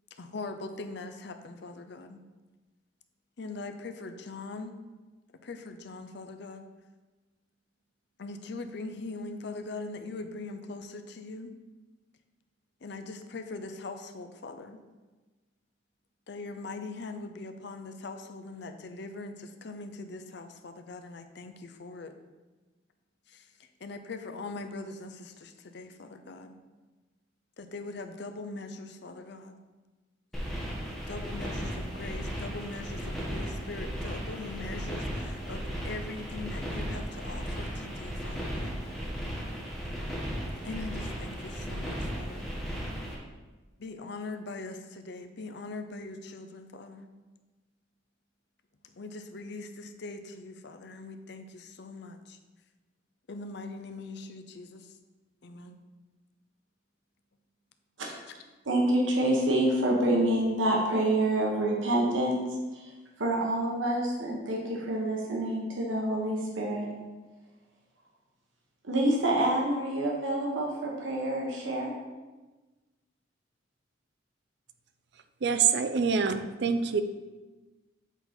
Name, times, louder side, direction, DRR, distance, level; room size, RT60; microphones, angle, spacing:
voice 1, 0.2-2.2 3.4-4.7 5.4-6.7 8.2-11.5 12.8-14.8 16.3-22.1 23.3-26.6 27.6-29.6 31.1-38.8 40.6-42.5 43.8-47.1 48.8-52.4 53.3-55.0 55.4-55.8, left 3 dB, 60° left, 7 dB, 0.6 m, -41 dB
sound 1, 30.3-43.1, equal, ahead, 1.3 m, -36 dB
voice 2, 58.6-62.4 62.7-62.9 63.2-66.9 68.8-71.9, right 1 dB, 85° right, -1 dB, 1.2 m, -27 dB
voice 3, 75.1-77.0, right 6 dB, 60° right, 10 dB, 0.5 m, -26 dB
8.1 x 3.8 x 4.3 m, 1.2 s
head